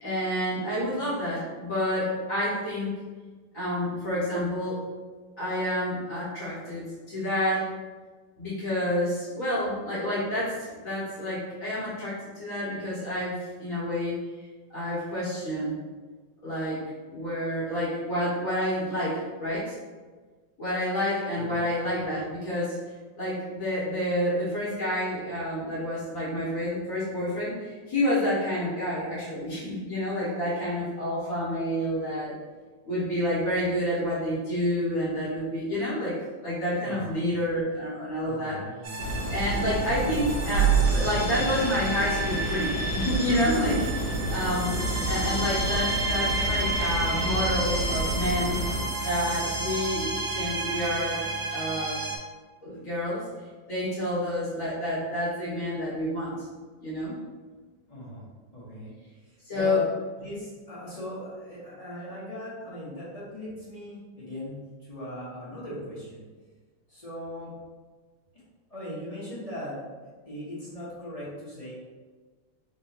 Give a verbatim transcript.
and I would love that. But I think, um, for example, I am attracted to that because, well, like like that's that's like I am attracted to that because I've, in a way, I've questioned like where like what what I like, right? What I like and what I like that, because like the the the first guy, um, that was like my fir- first boyfriend, he was that kind of guy actually. You know, like that kind of alpha male that would be like very good at what they do, and that would be, you know, like like that kind of leader, uh, and all of that. And like I think, uh, like that was my high school dream. You know, like, um, and, and like that that's like a model of men that we, since we are, uh, girls, they told us that, that that's the man that we want, you know. Uh-huh. Okay. Well, So this uh, so uh, I, I got I mean that that leads me again to uh, another question. So I mean you mentioned that i- it's not correct to say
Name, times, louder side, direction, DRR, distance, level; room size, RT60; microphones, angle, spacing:
voice 1, 0.0-3.0 3.5-4.8 5.4-7.7 8.4-14.2 14.7-15.7 16.4-16.8 17.1-19.8 20.6-22.8 23.2-32.3 32.9-38.6 39.3-44.8 45.0-48.6 49.0-52.0 52.6-53.2 53.7-56.4 56.8-57.2 59.4-59.8, left 1 dB, 45° left, -9 dB, 1.3 m, -29 dB
voice 2, 21.4-21.8 36.8-37.3 38.2-38.7 44.2-44.7 57.9-58.2 58.5-58.9 59.2-59.8 60.2-66.2 66.9-67.5 68.7-70.0 70.2-71.7, equal, 25° left, -9 dB, 0.9 m, -39 dB
sound 1, 38.8-52.2, right 2 dB, 70° right, 0.8 m, -31 dB
sound 2, 39.0-48.8, right 3 dB, 65° left, 1.2 m, -29 dB
3.7 x 3.1 x 2.8 m, 1.4 s
omnidirectional pair, 2.2 m